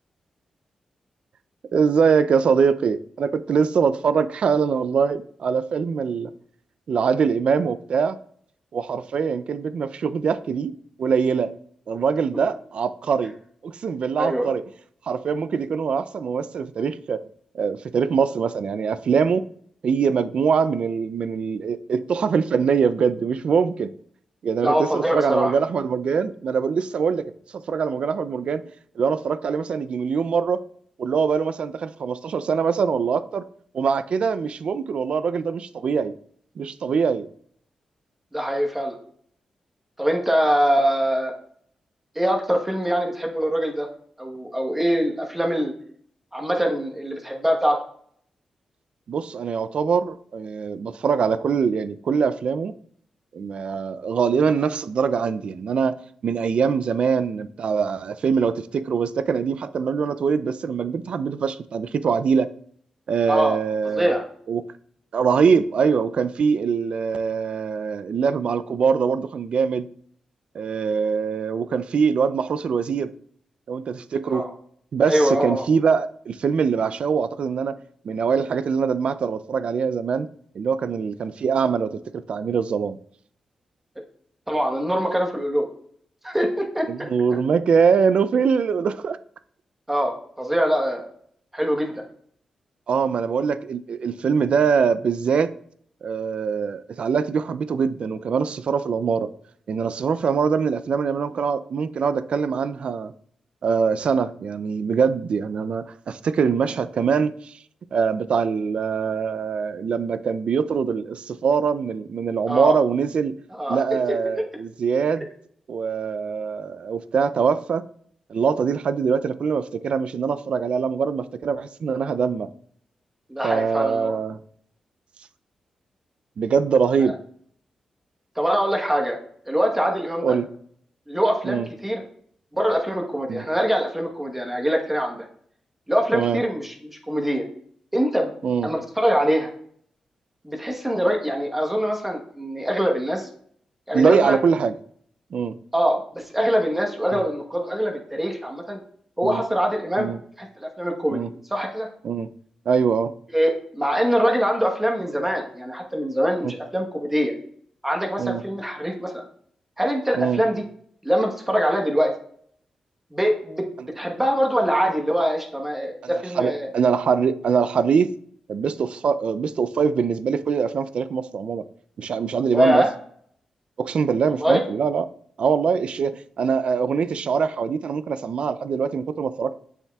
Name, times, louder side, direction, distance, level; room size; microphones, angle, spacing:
voice 1, 1.7-6.3 6.9-8.2 8.7-11.5 11.9-13.3 13.6-14.6 15.1-17.2 17.5-19.4 19.8-23.9 24.4-28.6 29.0-30.6 31.0-33.4 33.7-36.1 36.6-37.3 49.1-52.7 53.3-56.0 56.2-62.5 63.1-64.1 64.5-64.6 65.1-69.9 70.5-73.1 73.7-74.5 74.9-77.8 78.0-80.3 80.6-82.0 82.3-83.0 86.9-89.2 92.9-95.5 96.0-99.3 99.7-103.1 103.6-107.6 107.9-113.4 113.7-115.3 115.7-117.8 118.3-122.5 123.4-124.4 126.4-127.2 130.2-130.5 131.4-131.7 133.3-133.4 136.1-136.4 138.4-138.7 143.9-144.7 145.3-145.5 147.1-147.2 149.2-149.4 150.0-150.2 151.1-151.3 152.0-152.3 152.7-153.1 156.4-156.5 158.2-158.4 160.1-160.4 166.0-168.1 168.5-171.7 172.0-172.8 173.8-175.1 175.4-179.6, right 6 dB, 60° right, 0.4 m, -23 dB
voice 2, 14.2-14.5 24.6-25.5 38.3-39.0 40.0-41.3 42.1-43.9 44.2-45.7 46.3-47.8 63.3-63.6 63.9-64.2 74.3-74.5 75.1-75.6 84.5-85.7 86.2-86.9 89.9-91.1 91.5-92.0 112.5-112.8 113.5-113.8 114.4-114.5 123.3-124.2 127.0-127.1 128.4-129.2 129.5-130.4 131.1-132.0 132.6-135.3 135.9-137.5 137.9-138.3 138.6-139.5 140.4-143.3 143.9-144.4 145.7-148.8 149.2-150.1 150.4-151.3 151.5-151.9 153.3-157.3 157.8-159.2 159.8-160.6 161.0-162.1 163.1-163.7 164.0-166.7 172.5-172.9 174.4-174.6, equal, 10° right, 1.2 m, -23 dB
7.1 x 7.0 x 2.3 m
cardioid pair, 90°, 2 cm